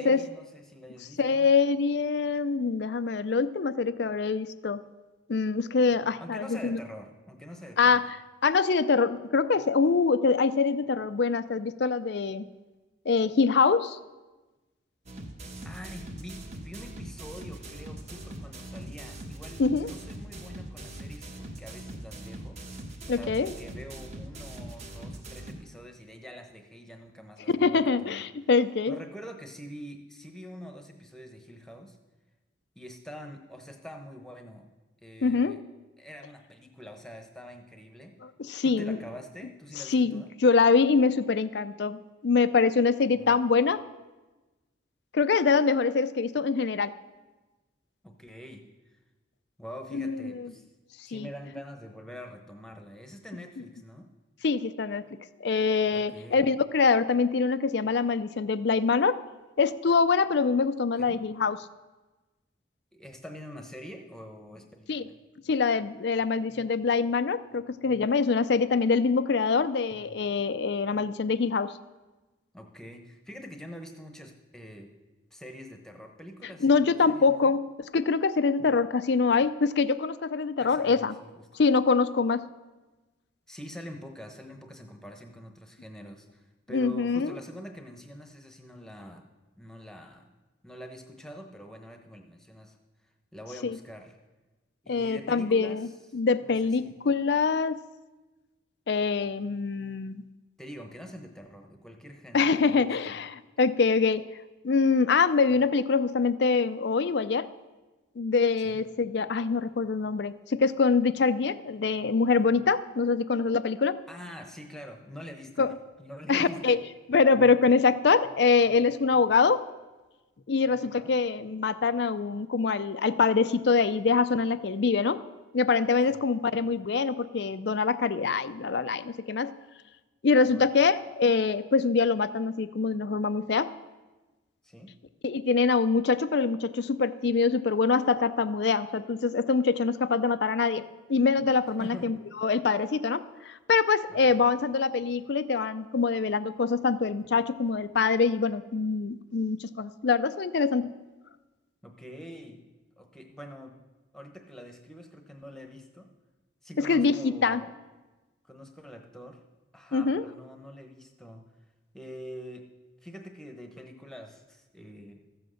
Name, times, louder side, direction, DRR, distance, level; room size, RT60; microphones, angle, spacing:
voice 1, 0.0-1.5 6.2-8.0 15.6-22.6 23.1-28.3 28.9-32.0 32.7-34.7 35.0-35.6 36.0-38.1 38.6-40.3 43.1-43.4 48.0-49.0 49.6-50.6 51.1-54.1 55.9-56.4 60.9-61.2 62.9-65.1 69.9-70.2 72.5-74.9 75.3-77.5 80.6-81.4 83.5-89.3 89.6-90.3 90.6-92.8 93.3-94.2 94.8-97.0 100.6-103.2 108.6-108.8 114.1-115.7 116.0-116.8 120.8-121.1 126.1-126.2 130.4-130.7 134.6-134.9 141.8-142.2 144.1-144.3 151.8-152.6 153.0-153.8 154.1-156.1 156.6-157.7 158.5-159.4 159.7-161.5 161.9-162.7 163.0-165.2, equal, 5° left, 3 dB, 1.0 m, -45 dB
voice 2, 1.2-4.8 5.3-6.8 7.8-8.0 8.4-12.5 13.1-14.0 19.6-19.9 23.1-23.5 27.5-29.0 35.2-35.6 38.5-39.0 39.9-43.8 45.1-46.9 49.9-50.5 51.1-51.3 54.4-55.0 55.4-59.2 59.6-61.6 64.9-65.1 65.5-71.7 76.6-81.1 81.5-82.4 86.7-87.3 93.6-93.8 94.9-97.8 98.9-100.2 102.3-104.2 104.6-107.5 108.2-114.0 115.6-115.7 116.3-116.8 117.1-119.6 120.5-125.2 125.5-129.5 130.2-133.7 135.2-140.8 141.1-150.9 156.8-157.6 159.9-160.2, left 5 dB, 60° left, 15 dB, 0.4 m, -24 dB
sound 1, 15.1-25.5, right 1 dB, 35° right, 1.2 m, -42 dB
14.0 x 7.8 x 6.4 m, 1.2 s
head